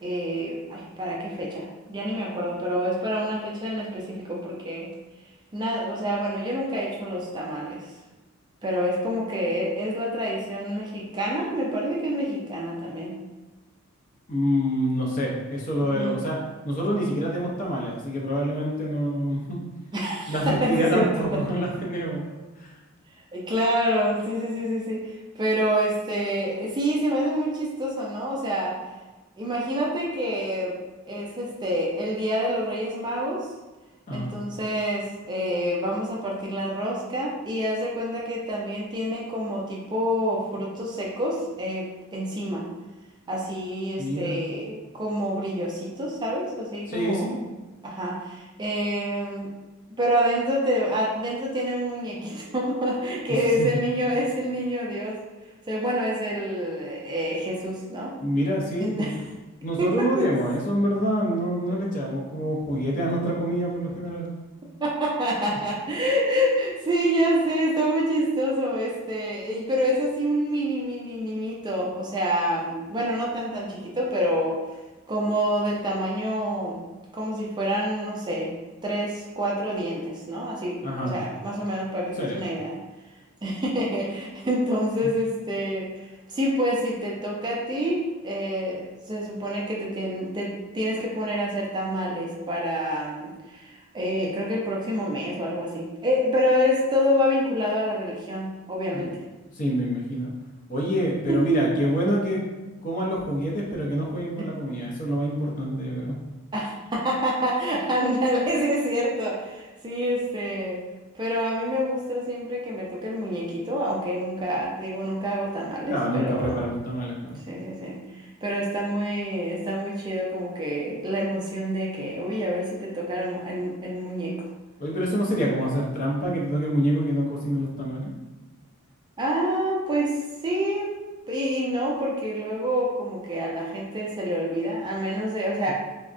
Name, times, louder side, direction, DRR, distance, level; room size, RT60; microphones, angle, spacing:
voice 1, 0.0-4.9 5.5-7.9 8.6-13.1 15.9-16.2 19.9-21.2 23.3-28.8 29.4-30.8 31.0-33.5 34.1-41.9 42.1-42.6 43.3-47.4 47.8-49.5 50.0-55.2 55.7-58.1 58.8-59.1 59.8-60.3 64.8-74.8 75.1-76.8 77.1-78.5 78.8-82.7 83.4-99.2 101.3-101.7 104.4-104.5 106.5-110.8 111.1-116.6 117.5-124.4 129.2-130.1 130.4-130.9 131.3-135.7, equal, 20° right, -3 dB, 0.4 m, -27 dB
voice 2, 14.3-16.4 16.6-19.6 20.3-22.2 22.6-22.7 34.1-34.3 44.0-44.4 46.9-47.4 53.6-53.8 58.2-59.1 59.6-64.3 80.8-81.1 82.2-82.4 98.9-99.1 99.5-100.3 100.7-102.4 102.8-106.2 115.9-117.4 124.8-128.1, equal, 40° left, -3 dB, 0.6 m, -26 dB
3.4 x 2.0 x 2.5 m, 1.2 s
head